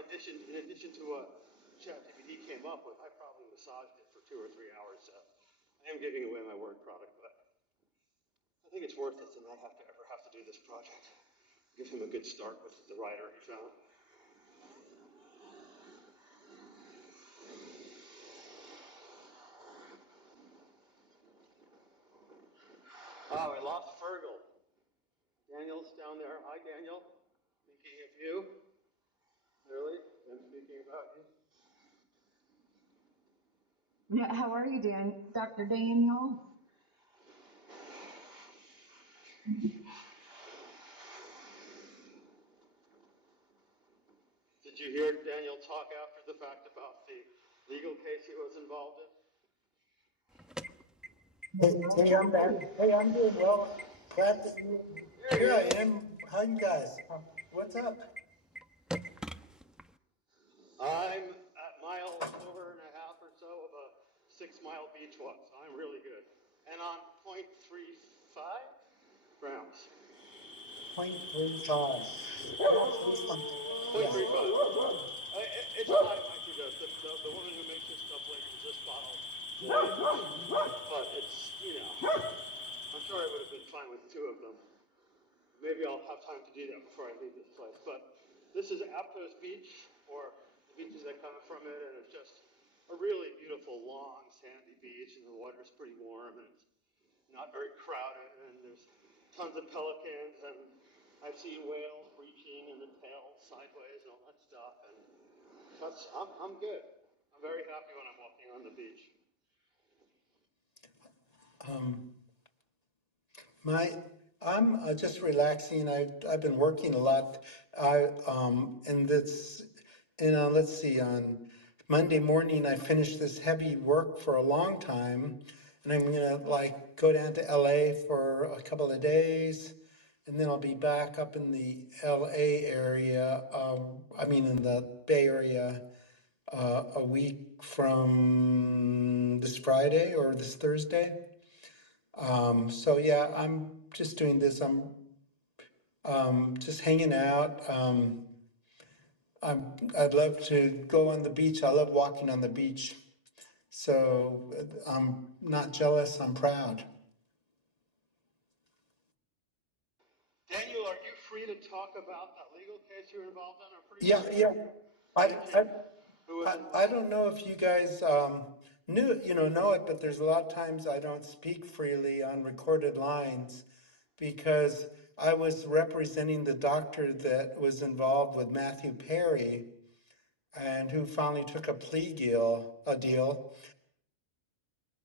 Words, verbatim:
In addition, in addition to what ChatGPT came up with, I probably massaged it for two or three hours. So I am giving away my Word product, but I think it's worth it to not have to ever have to do this project. Give him a good start with the writer he found. Oh, we lost Fergal. Daniel's down there. Hi, Daniel. Thinking of you. Clearly, I'm speaking about you. Yeah, how are you, Dan? Doctor Daniel? Did you hear Daniel talk after the fact about the legal case he was involved in? Hey, I'm back. Hey, I'm doing well. Glad that you. Here I am. Hi, you guys. What's up? I'm at mile over and a half or so of a six-mile beach walk, so I'm really good. And on point three five grams. point three five. point three five. Uh, it, it's a high microdose. The, the, the woman who makes this stuff labels this bottle. But it's, you know, I'm sure I would have been fine with two of them. Maybe I'll have time to do that before I leave this place. But this is Aptos Beach, or the beaches that come from it, and it's just a really beautiful, long, sandy beach, and the water's pretty warm, and it's not very crowded, and there's tons of pelicans, and I've seen whales breaching in the tail sideways and all that stuff, and that's, I'm, I'm good. I'm very happy when I'm walking on the beach. Um, my, I'm uh, just relaxing. I, I've been working a lot. I, um, and this, and uh, let's see, on Monday morning, I finished this heavy work for a long time, and I'm gonna like go down to L A for a couple of days, and then I'll be back up in the L A area. Uh, I mean, in the Bay Area, uh, a week from this Friday or this Thursday. Um, so yeah, I'm just doing this. I'm um, just hanging out. Um, I'm, I'd love to go on the beach. I love walking on the beach. So I'm not jealous. I'm proud. Daniel, are you free to talk about that legal case you're involved in? I'm pretty yeah, sure yeah. I, I, I, I don't know if you guys um, knew, you know, know it, but there's a lot of times I don't speak freely on recorded lines because I was representing the doctor that was involved with Matthew Perry and who finally took a plea deal, a deal.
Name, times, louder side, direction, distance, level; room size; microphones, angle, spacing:
voice 1, 0.0-3.9 4.3-5.2 5.8-7.3 8.7-11.2 11.8-13.8 14.2-20.7 21.3-21.4 22.1-24.4 25.5-27.0 27.8-28.5 29.7-30.0 30.3-31.2 37.2-42.4 44.6-46.1 46.4-47.2 47.7-49.1 52.7-54.5 54.9-55.9 60.6-63.9 64.3-66.2 66.7-68.7 69.1-74.6 75.3-79.2 79.6-80.2 80.9-84.6 85.6-88.0 88.5-90.3 90.8-92.3 92.9-96.5 97.3-98.8 99.3-106.9 107.3-109.1 160.5-164.5 165.2-165.6 166.3-167.1, right 1 dB, 55° right, 3.5 m, -44 dB
voice 2, 34.1-36.4 39.5-39.8 51.5-52.6, right 2 dB, 20° right, 1.6 m, -32 dB
sound 1, 50.3-51.5 51.8-51.9 52.2-52.7 53.0-54.6 55.0-55.9 56.2-56.3 56.6-56.7 57.0-57.1 57.4-57.5 57.8-57.9 58.2-58.3 58.6-58.7 58.9-59.9, equal, ahead, 0.8 m, -39 dB
voice 3, 51.6-52.5 52.8-53.7 54.1-55.1 55.4-57.2 57.5-57.9 62.2-62.3 71.0-73.4 74.0-74.1 111.6-112.0 113.6-114.0 114.4-121.4 121.9-125.4 125.8-129.7 130.3-135.8 136.5-141.2 142.1-144.9 146.0-148.2 149.4-153.0 153.7-156.8 164.0-164.6 165.2-165.7 166.5-168.4 168.9-173.6 174.2-174.8 175.2-179.6 180.5-183.7, equal, 35° left, 2.2 m, -29 dB
Bark / Cricket, 70.4-83.7, left 1 dB, 70° left, 2.4 m, -35 dB
28.5 x 24.5 x 6.4 m
omnidirectional pair, 1.2 m